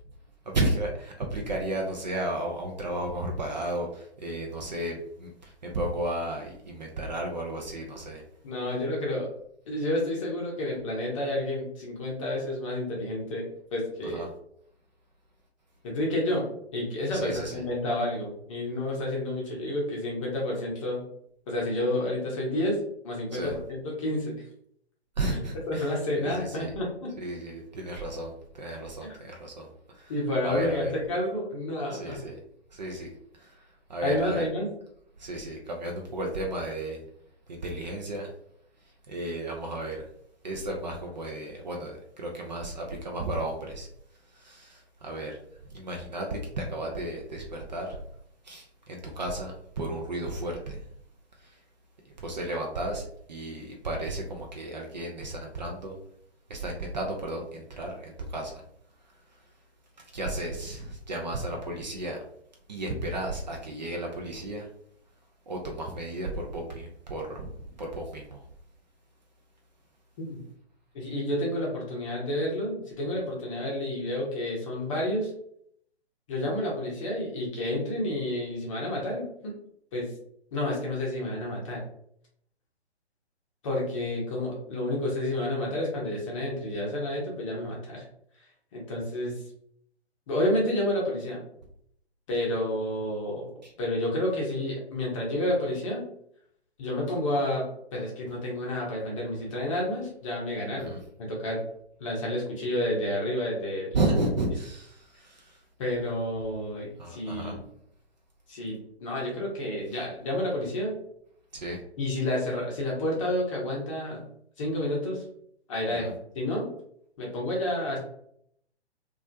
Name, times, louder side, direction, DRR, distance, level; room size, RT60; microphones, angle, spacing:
voice 1, 0.5-8.2 14.0-14.3 17.1-17.6 23.3-23.6 25.2-25.9 26.2-26.7 27.2-29.7 29.9-30.1 30.4-30.9 31.9-32.4 32.7-33.1 33.4-34.4 35.2-37.0 37.5-38.3 39.1-40.0 40.4-43.9 44.3-45.4 45.7-48.0 48.4-50.9 51.4-51.6 52.2-56.0 56.5-58.6 60.0-62.2 62.7-64.7 65.5-68.4 93.6-93.7 100.7-101.0 103.9-105.6 107.0-107.6 111.5-111.8 115.9-116.1, right 1 dB, 40° right, 1 dB, 0.4 m, -33 dB
voice 2, 8.4-9.3 9.7-14.2 15.8-16.4 16.7-21.0 21.5-22.8 23.0-24.3 25.3-25.4 25.7-27.1 29.0-29.2 30.1-32.2 34.0-34.7 70.2-70.4 70.9-75.3 76.3-79.5 79.9-80.1 80.5-81.8 83.6-88.1 88.7-89.4 90.3-91.4 92.3-93.5 93.8-96.0 96.8-101.6 102.0-104.0 105.8-107.6 108.5-111.0 112.0-114.2 114.6-115.2 115.7-116.7 117.2-118.0, left 1 dB, 30° left, -3 dB, 0.7 m, -30 dB
2.3 x 2.0 x 2.6 m, 0.70 s
figure-of-eight pair, 130°, 34 cm